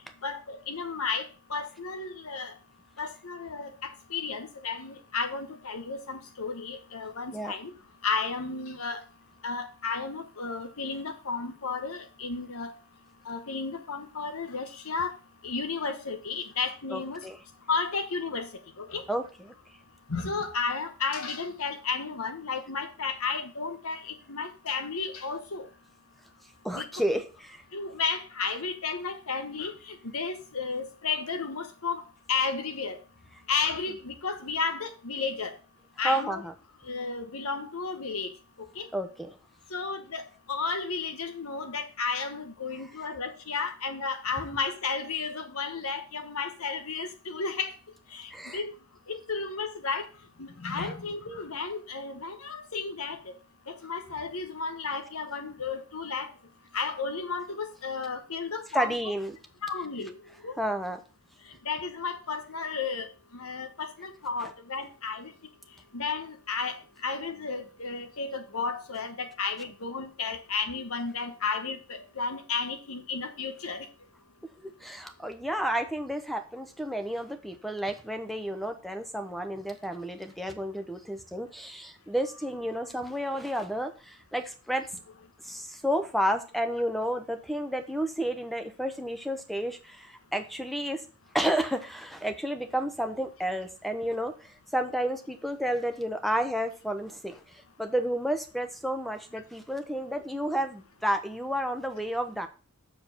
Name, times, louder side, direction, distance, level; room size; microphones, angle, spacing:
voice 1, 0.2-2.5 3.0-7.7 8.0-9.0 9.4-12.7 13.3-15.1 15.4-17.2 17.7-18.5 18.8-19.0 20.1-25.7 26.7-26.9 27.7-29.7 30.1-32.0 32.3-33.0 33.5-35.5 36.0-36.4 36.9-38.3 38.8-38.9 39.7-47.7 48.1-48.7 49.1-50.1 50.4-53.2 53.7-56.3 56.7-58.9 59.6-60.1 60.4-60.5 61.6-63.1 63.3-65.3 65.9-66.8 67.0-73.9, left 4 dB, 70° left, 1.2 m, -33 dB
voice 2, 16.9-17.4 19.1-19.2 26.6-27.6 36.0-36.5 38.9-39.3 48.3-48.6 50.8-50.9 58.7-59.4 60.5-61.0 74.6-84.9 85.4-91.0 91.3-102.5, equal, ahead, 0.8 m, -31 dB
7.1 x 4.7 x 5.8 m
head